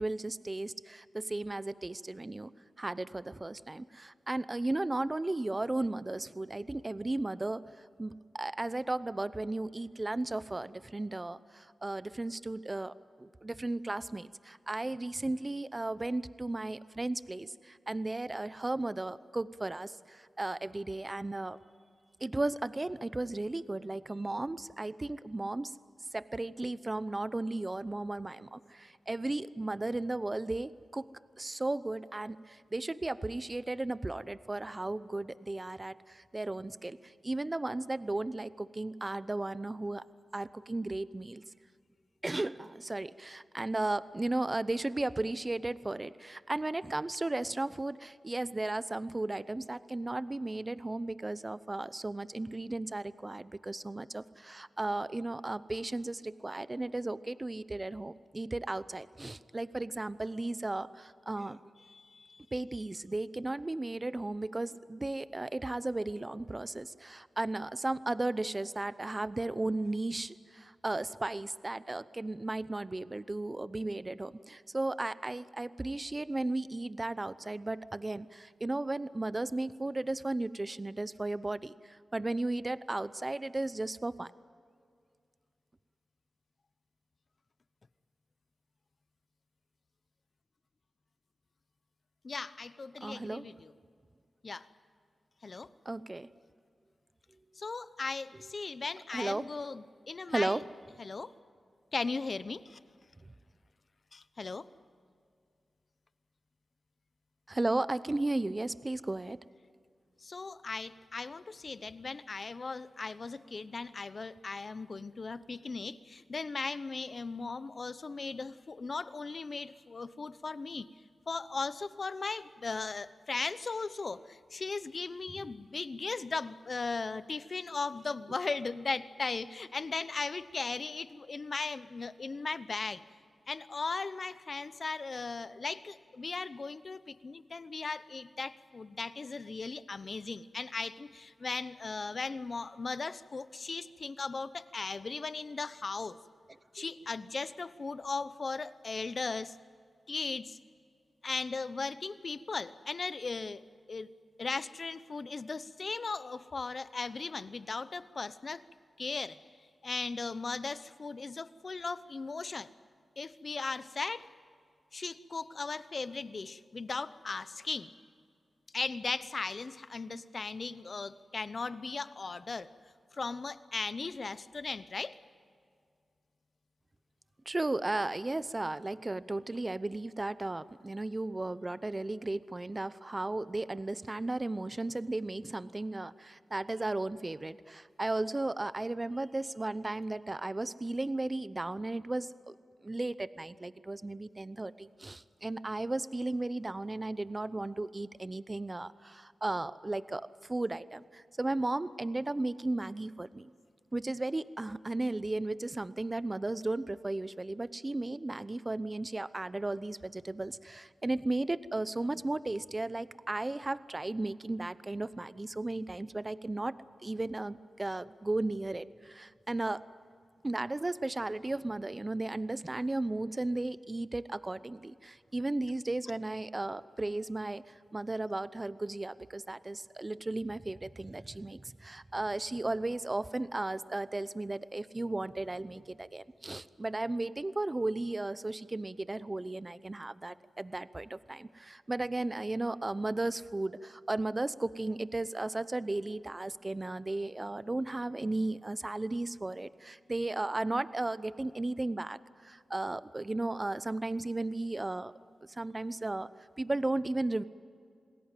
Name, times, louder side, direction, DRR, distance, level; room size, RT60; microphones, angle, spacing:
voice 1, 0.0-2.5 2.8-7.6 8.0-21.6 22.2-25.7 26.1-31.1 31.4-40.0 40.3-41.4 42.2-61.6 62.5-84.3 93.0-93.4 95.8-96.3 99.1-99.5 100.3-100.6 107.5-109.4 177.5-192.5 192.8-203.5 203.9-216.7 217.0-219.8 220.4-255.1 255.6-256.3 256.6-257.4, right 2 dB, 30° right, 15 dB, 0.8 m, -35 dB
voice 2, 61.8-62.5 92.2-93.7 94.4-94.7 95.4-95.7 97.6-100.6 101.0-101.3 101.9-102.8 104.1-104.7 110.2-120.9 121.3-133.0 133.5-146.2 146.7-149.6 150.1-150.6 151.2-153.6 153.9-154.1 154.4-158.6 159.0-159.4 159.8-162.7 163.2-164.3 164.9-167.9 168.7-172.7 173.1-175.2, left 4 dB, 55° left, 14 dB, 0.9 m, -37 dB
28.0 x 19.5 x 9.2 m, 2.2 s
wide cardioid pair, 75°, 0 cm